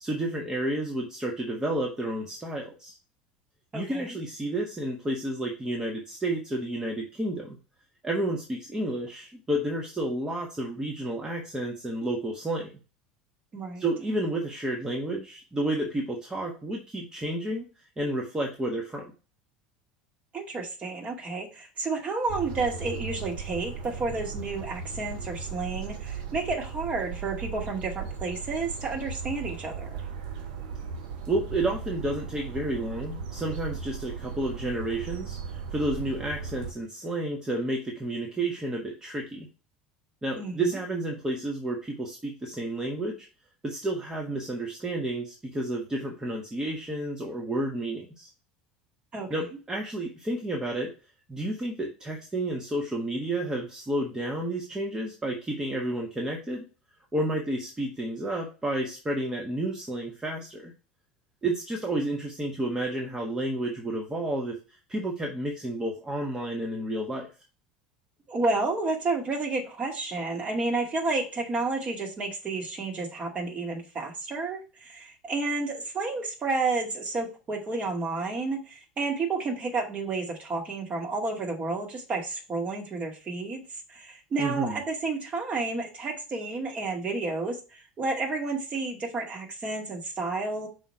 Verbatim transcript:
So different areas would start to develop their own styles. You can Okay. actually see this in places like the United States or the United Kingdom. Everyone speaks English, but there are still lots of regional accents and local slang. So Right. even with a shared language, the way that people talk would keep changing and reflect where they're from. Interesting. Okay. So, how long does it usually take before those new accents or slang make it hard for people from different places to understand each other? Well, it often doesn't take very long, sometimes just a couple of generations, for those new accents and slang to make the communication a bit tricky. Now, this Hmm. happens in places where people speak the same language, but still have misunderstandings because of different pronunciations or word meanings. Now, Okay. actually, thinking about it, do you think that texting and social media have slowed down these changes by keeping everyone connected? Or might they speed things up by spreading that new slang faster? It's just always interesting to imagine how language would evolve if people kept mixing both online and in real life. Well, that's a really good question. I mean, I feel like technology just makes these changes happen even faster. And slang spreads so quickly online, and people can pick up new ways of talking from all over the world just by scrolling through their feeds. Now, at Hmm. the same time, texting and videos let everyone see different accents and style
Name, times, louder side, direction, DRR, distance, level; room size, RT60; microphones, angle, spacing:
voice 1, 0.0-3.0 3.7-7.6 8.0-12.7 13.8-17.7 18.0-19.1 31.3-39.5 40.2-43.3 43.6-48.3 49.3-50.9 51.3-56.6 57.1-60.7 61.4-64.6 64.9-67.3 84.4-84.8, right 1 dB, 15° right, 0 dB, 1.4 m, -31 dB
voice 2, 3.7-4.2 13.5-13.8 20.3-30.0 40.4-40.7 49.1-49.3 68.3-83.6 83.9-90.7, right 3 dB, 30° right, -1 dB, 2.2 m, -31 dB
sound 1, 22.3-36.7, right 6 dB, 65° right, 1.0 m, -37 dB
5.5 x 4.3 x 4.8 m, 0.33 s
figure-of-eight pair, 70°, 4 cm